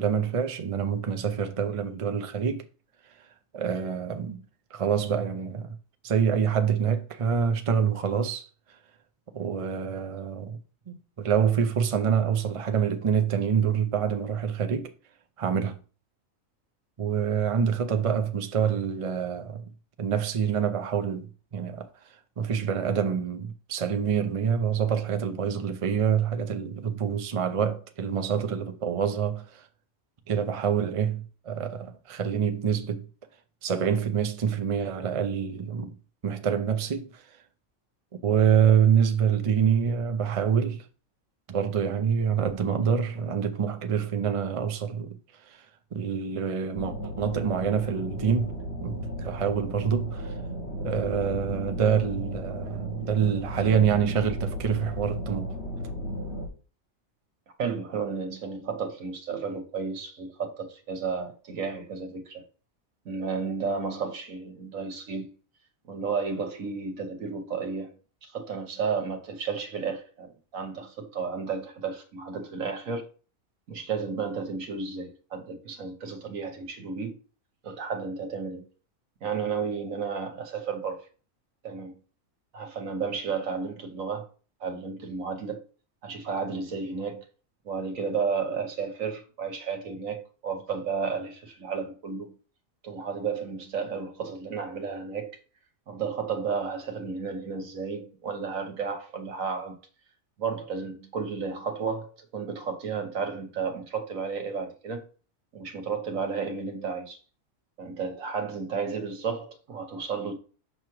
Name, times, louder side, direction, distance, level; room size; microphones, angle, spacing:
voice 1, 0.0-2.6 3.5-4.4 4.7-5.8 6.0-8.5 9.3-10.6 10.9-14.9 15.4-15.8 17.0-19.6 20.0-21.9 22.4-29.7 30.3-33.1 33.6-36.0 36.2-37.2 38.2-40.9 41.5-45.2 45.5-45.7 45.9-50.3 50.8-55.5, right 7 dB, 45° right, 0.4 m, -26 dB
sound 1, 46.8-56.5, equal, 55° left, 1.5 m, -35 dB
voice 2, 57.6-62.4 63.0-65.3 65.8-67.9 68.2-73.1 73.7-77.1 77.6-78.7 79.2-81.1 81.6-81.9 82.5-84.3 84.6-85.6 86.0-87.3 87.6-92.3 92.8-95.4 95.9-99.8 100.4-105.0 105.5-107.2 107.8-110.3, right 5 dB, 75° right, 1.5 m, -32 dB
6.5 x 3.1 x 5.9 m
omnidirectional pair, 1.4 m